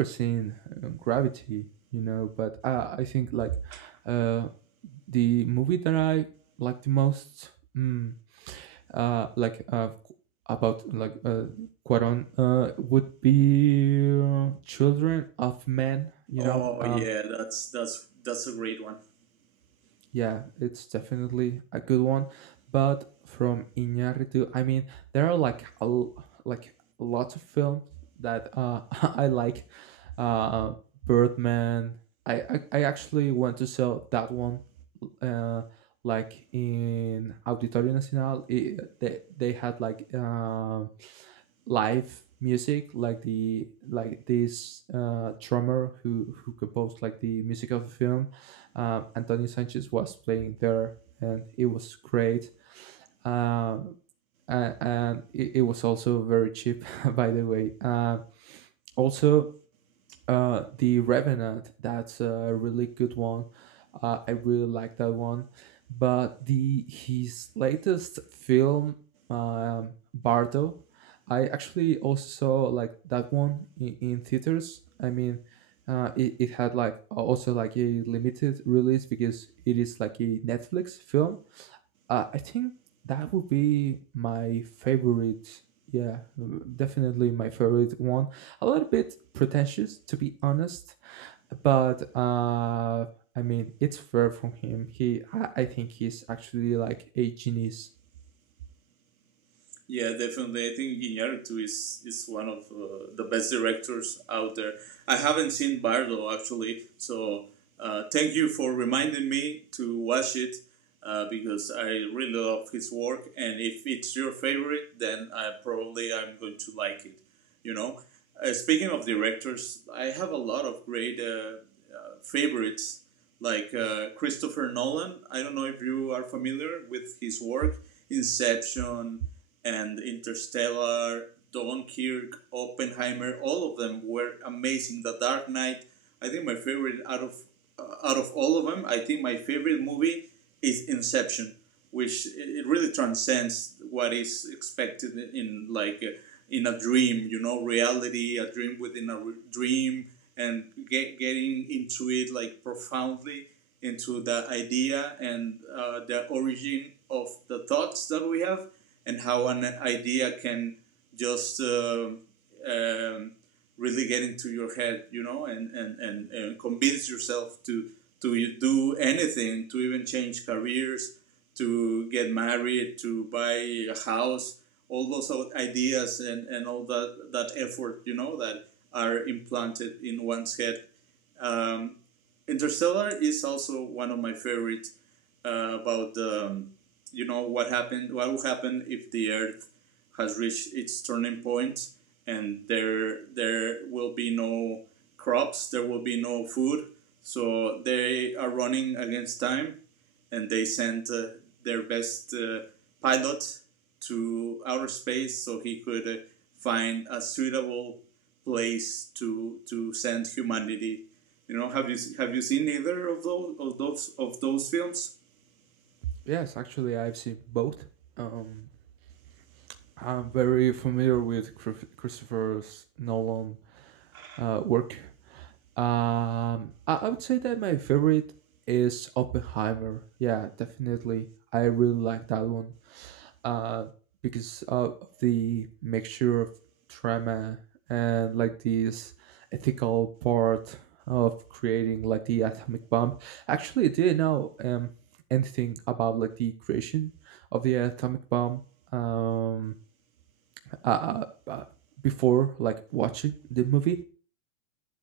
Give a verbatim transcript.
seen uh, Gravity, you know, but uh, I think like uh, the movie that I like the most, mm, uh, like uh, about like uh, Quaron, uh, would be uh, Children of Men. You know, Oh um, yeah, that's that's that's a great one. yeah, it's definitely a good one. But from Iñárritu, I mean, there are like a, l- like lots of films that uh, I like. Uh, Birdman. I, I I actually went to saw that one. Uh, like in Auditorio Nacional, it, they they had like uh, live music, like the like this uh, drummer who who composed like the music of the film. Um, Antonio Sanchez was playing there, and it was great. Um, and, and it, it was also very cheap, by the way. Uh, also, uh, the Revenant. That's a really good one. Uh, I really like that one. But the his latest film, um, Bardo, I actually also saw like that one in, in theaters. I mean, uh, it, it had like also like a limited release because it is like a Netflix film. uh, I think that would be my favorite. Yeah, definitely my favorite one. A little bit pretentious, to be honest, but uh, I mean, it's fair from him. He, I, I think he's actually like a genius. Yeah, definitely. I think Iñárritu is is one of uh, the best directors out there. I haven't seen Bardo actually, so uh, thank you for reminding me to watch it uh, because I really love his work. And if it's your favorite, then I probably I'm going to like it. You know. Uh, speaking of directors, I have a lot of great uh, uh, favorites like uh, Christopher Nolan. I don't know if you are familiar with his work, Inception and Interstellar, Dunkirk, Oppenheimer. All of them were amazing. The Dark Knight. I think my favorite out of uh, out of all of them, I think my favorite movie is Inception, which it it really transcends what is expected in like uh, in a dream. You know, reality, a dream within a re- dream, and get, getting into it like profoundly into the idea and uh, the origin of the thoughts that we have and how an idea can just uh, um, really get into your head, you know, and, and, and, and convince yourself to to do anything, to even change careers, to get married, to buy a house, all those ideas and, and all that, that effort, you know, that are implanted in one's head. Um, Interstellar is also one of my favorites uh, about um, you know what happened, what will happen if the Earth has reached its turning point, and there there will be no crops, there will be no food, so they are running against time, and they sent uh, their best uh, pilot to outer space so he could uh, find a suitable place to to send humanity. You know, have you have you seen either of those of those of those films? Yes, actually, I've seen both. Um, I'm very familiar with Christ- Christopher Nolan uh, work. Um, I, I would say that my favorite is Oppenheimer. Yeah, definitely. I really like that one uh, because of the mixture of drama and like this ethical part of creating like the atomic bomb. Actually, I didn't know um, anything about like the creation of the atomic bomb. Um, uh, uh, uh, Before like watching the movie,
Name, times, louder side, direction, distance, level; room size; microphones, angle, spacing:
voice 1, 0.0-1.7 1.9-4.5 5.1-6.2 6.6-9.9 10.5-17.1 20.1-23.0 23.3-26.7 27.0-27.8 28.2-30.7 31.1-31.9 32.3-34.6 35.2-35.6 36.0-41.4 41.7-50.9 51.2-52.4 52.7-53.9 54.5-58.7 59.0-59.5 60.3-68.1 68.4-68.9 69.3-70.7 71.0-75.4 75.9-81.8 82.1-82.7 83.0-85.6 85.9-89.0 89.3-91.4 91.6-93.1 93.3-97.9 216.3-217.7 218.2-218.7 220.0-223.9 224.4-228.2 228.7-231.3 231.5-233.9 234.3-234.9 235.2-236.5 236.9-237.6 237.9-244.9 245.3-248.6 248.9-249.7 250.8-251.6 252.0-254.0, right 12 dB, 45° right, 1.0 m, -28 dB
voice 2, 16.4-19.0 99.9-107.5 107.8-110.6 111.0-117.1 117.6-118.0 118.4-121.6 121.9-123.0 123.4-127.8 128.1-129.2 129.6-135.8 136.2-137.4 137.8-140.2 140.6-141.5 141.9-150.1 150.4-153.4 153.8-158.7 159.1-160.7 161.1-162.2 162.5-163.3 163.8-167.9 168.2-171.1 171.6-174.5 174.9-178.6 178.9-180.8 181.4-181.9 182.5-184.9 185.4-186.7 187.1-189.6 190.1-191.9 192.3-194.8 195.2-196.9 197.2-199.8 200.3-202.7 203.0-203.6 204.0-206.2 206.6-208.0 208.5-211.0 211.5-215.1 224.1-224.4, right 8 dB, 90° right, 2.6 m, -30 dB
11.5 x 7.5 x 4.2 m
supercardioid pair, 170°, 41 cm